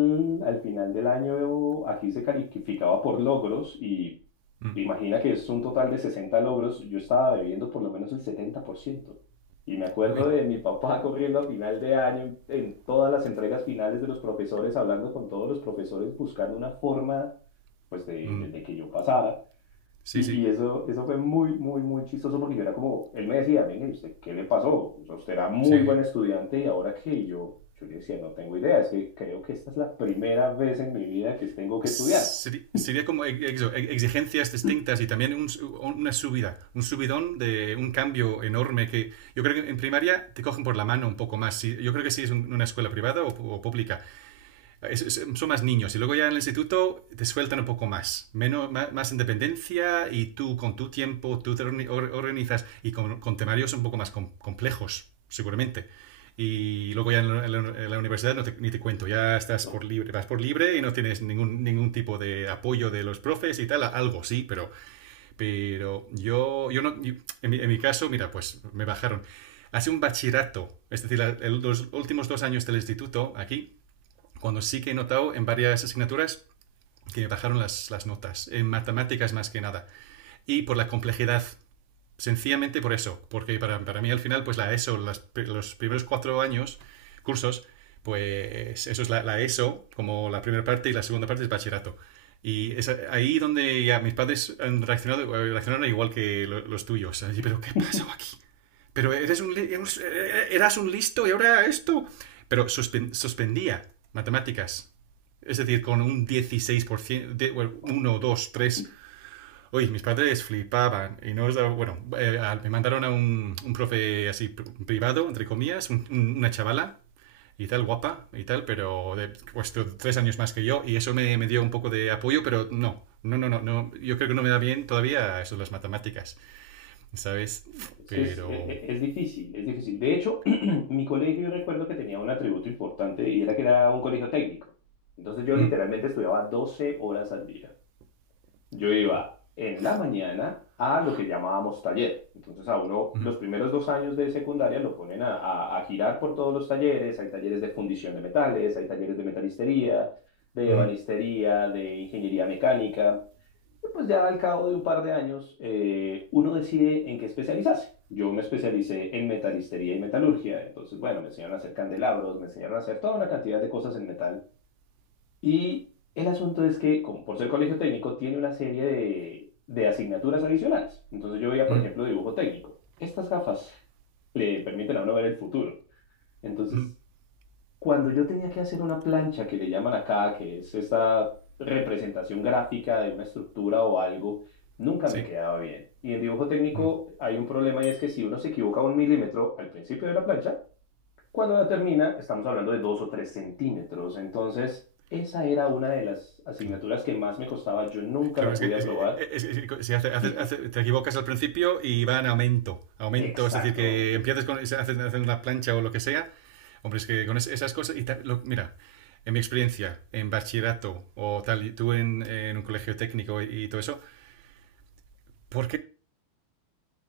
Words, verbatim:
al final del año aquí se calificaba por logros y mm. imagina que es un total de sesenta logros, yo estaba bebiendo por lo menos el setenta por ciento. Y me acuerdo de mi papá corriendo a final de año en todas las entregas finales de los profesores, hablando con todos los profesores, buscando una forma pues de, mm. de, de que yo pasara. Sí, y, sí. y eso, eso fue muy, muy, muy chistoso porque yo era como, él me decía, venga, ¿usted qué le pasó? O sea, usted era muy sí. buen estudiante y ahora que yo... Yo le decía, no tengo idea, es que creo que esta es la primera vez en mi vida que tengo que estudiar. Sería, sería como exigencias distintas y también un, una subida, un subidón de un cambio enorme que yo creo que en primaria te cogen por la mano un poco más. Yo creo que si es una escuela privada o, o pública, es, es, son más niños y luego ya en el instituto te sueltan un poco más, menos, más, más independencia y tú con tu tiempo, tú te organizas y con, con temarios un poco más com, complejos, seguramente. Y luego ya en la, en la universidad no te, ni te cuento, ya estás por libre, vas por libre y no tienes ningún, ningún tipo de apoyo de los profes y tal, algo sí, pero, pero yo, yo no, yo, en, mi, en mi caso, mira, pues me bajaron. Hace un bachillerato, es decir, la, el, los últimos dos años del instituto aquí, cuando sí que he notado en varias asignaturas que me bajaron las, las notas, en matemáticas más que nada, y por la complejidad. Sencillamente por eso, porque para, para mí al final, pues la ESO, las, los primeros cuatro años, cursos, pues eso es la, la ESO, como la primera parte y la segunda parte es bachillerato. Y es ahí donde ya mis padres han reaccionado, reaccionaron igual que lo, los tuyos. Así, ¿pero qué pasó aquí? Pero eres un, eras un listo y ahora esto. Pero suspen, suspendía matemáticas. Es decir, con un dieciséis por ciento, de, bueno, uno, dos, tres... Uy, mis padres flipaban y no os daba, bueno, eh, me mandaron a un, un profe así privado, entre comillas, un, un, una chavala y tal, guapa y tal, pero de pues, tres años más que yo y eso me, me dio un poco de apoyo, pero no, no, no, no, no, yo creo que no me da bien todavía eso de las matemáticas, ¿sabes? Pero... Es, es difícil, es difícil. De hecho, mi colegio yo recuerdo que tenía un atributo importante y era que era un colegio técnico. Entonces yo mm. literalmente estudiaba doce horas al día. Yo iba... en la mañana a lo que llamábamos taller. Entonces a uno, los primeros dos años de secundaria lo ponen a, a, a girar por todos los talleres. Hay talleres de fundición de metales, hay talleres de metalistería, de ebanistería, de ingeniería mecánica. Y pues ya al cabo de un par de años eh, uno decide en qué especializarse. Yo me especialicé en metalistería y metalurgia. Entonces bueno, me enseñaron a hacer candelabros, me enseñaron a hacer toda una cantidad de cosas en metal. Y el asunto es que, como por ser colegio técnico, tiene una serie de, de asignaturas adicionales. Entonces yo veía, por mm. ejemplo, dibujo técnico. Estas gafas le permiten a uno ver el futuro. Entonces, mm. cuando yo tenía que hacer una plancha, que le llaman acá, que es esta representación gráfica de una estructura o algo, nunca sí. me quedaba bien. Y en dibujo técnico mm. hay un problema y es que si uno se equivoca un milímetro al principio de la plancha, cuando la termina, estamos hablando de dos o tres centímetros. Entonces... esa era una de las asignaturas que más me costaba. Yo nunca la podía probar. Si hace, hace, hace, te equivocas al principio y va en aumento. Aumento, exacto. Es decir, que empiezas con hacer una plancha o lo que sea. Hombre, es que con esas cosas... Y ta, lo, mira, en mi experiencia, en bachillerato o tal, tú en, en un colegio técnico y, y todo eso, ¿por qué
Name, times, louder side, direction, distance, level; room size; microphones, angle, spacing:
voice 1, 0.0-4.1 4.8-9.0 9.7-17.3 17.9-19.4 20.1-24.0 24.3-27.5 27.8-32.3 32.7-32.9 34.6-34.8 97.8-98.0 107.8-107.9 128.1-134.6 135.2-137.6 138.7-139.3 139.6-142.2 142.5-150.1 150.6-153.2 153.9-157.9 158.1-164.4 165.4-165.8 166.2-169.4 169.7-170.9 171.1-172.6 173.0-173.8 174.4-175.7 176.4-176.8 177.8-181.3 181.6-184.3 184.8-190.6 191.3-194.8 195.1-196.2 196.5-199.2 200.2-200.3 203.2-203.9, left 6 dB, 75° left, 2.2 m, -27 dB
voice 2, 20.1-20.4 25.7-25.9 31.8-55.0 55.3-73.6 74.4-76.4 77.1-81.5 82.2-87.6 88.1-98.4 99.0-103.8 104.1-104.8 105.5-116.9 117.2-123.0 123.2-128.7 135.6-135.7 139.8-139.9 141.0-141.2 143.1-143.3 150.7-150.9 171.7-171.8 176.7-176.9 185.1-185.2 186.8-186.9 196.6-196.8 198.4-214.4 215.5-215.8, right 15 dB, 85° right, 2.9 m, -28 dB
Bicycle bell, 187.8-188.4, left 4 dB, 55° left, 1.4 m, -46 dB
6.9 x 2.9 x 5.5 m
omnidirectional pair, 5.5 m